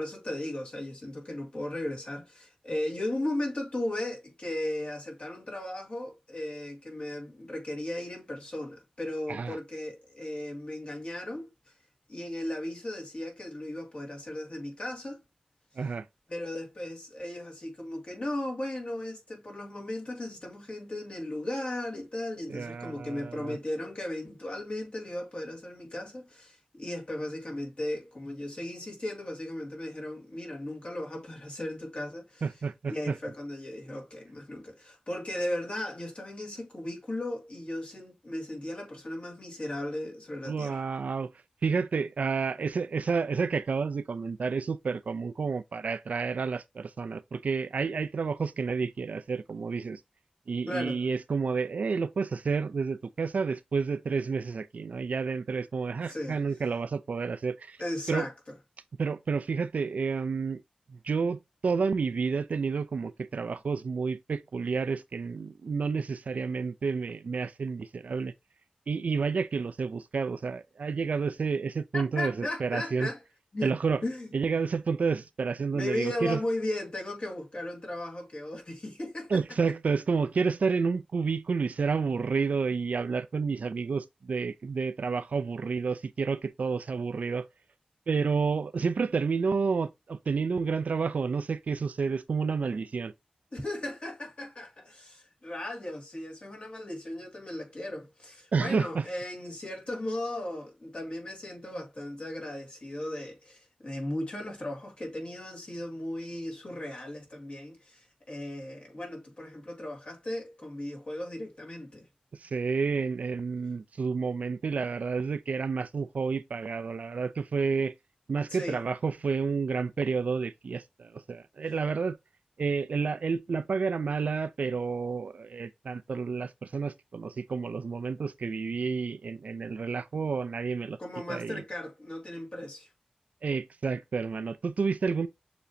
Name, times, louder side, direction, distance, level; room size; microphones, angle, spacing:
voice 1, 0.0-11.7 12.1-15.2 16.3-32.4 32.9-40.9 50.7-51.0 56.1-56.4 57.8-58.6 71.9-73.2 73.5-73.8 74.0-74.3 75.7-79.4 93.5-112.1 118.5-118.8 131.0-132.9, left 1 dB, 50° left, 2.1 m, -36 dB
voice 2, 22.5-23.6 32.4-33.1 40.5-41.3 41.6-50.0 50.5-57.8 58.1-58.3 59.0-60.6 60.9-68.3 68.9-73.1 73.6-74.0 74.3-76.4 79.3-87.5 88.1-93.1 98.5-99.0 112.4-117.9 118.3-122.2 122.6-131.0 131.3-131.6 133.4-135.3, right 5 dB, 80° right, 0.4 m, -30 dB
6.8 x 2.9 x 2.7 m
wide cardioid pair, 55°, 2 cm